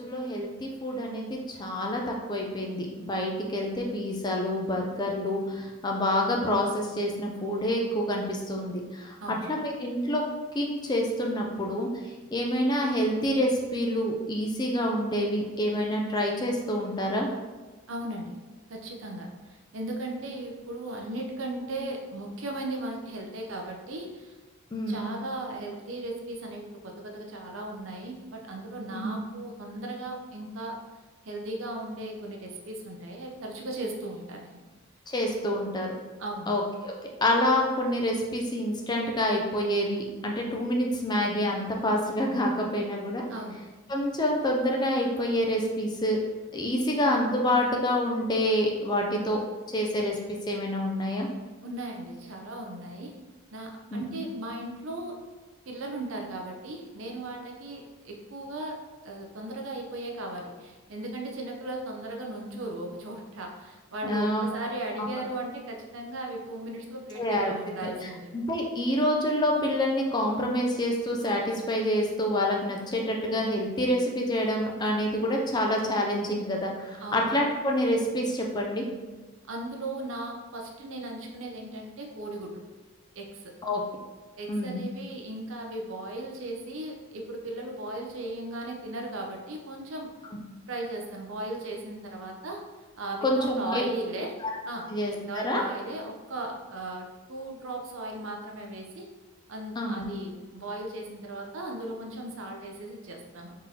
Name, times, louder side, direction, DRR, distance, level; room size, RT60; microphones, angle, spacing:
voice 1, 0.0-10.2 10.5-17.3 24.7-25.1 28.9-29.2 35.1-36.0 36.5-36.9 37.2-43.2 43.9-46.2 46.5-49.4 49.7-51.3 53.9-54.0 64.0-64.5 65.0-65.1 67.2-67.5 67.8-78.8 83.6-83.8 84.5-84.8 93.2-93.8 94.4-94.5 94.9-95.6 99.8-100.0, left 1 dB, 20° left, 0 dB, 0.4 m, -27 dB
voice 2, 17.9-18.3 18.7-24.3 24.9-30.8 31.2-34.6 36.2-36.5 43.3-43.6 51.6-53.1 53.5-55.2 55.7-58.7 59.0-68.3 77.0-77.3 79.5-82.6 83.1-83.5 84.4-90.1 90.7-92.6 93.0-94.4 94.6-99.1 99.5-103.5, right 1 dB, 65° right, 1 dB, 0.6 m, -37 dB
4.0 x 3.7 x 2.8 m, 1.2 s
head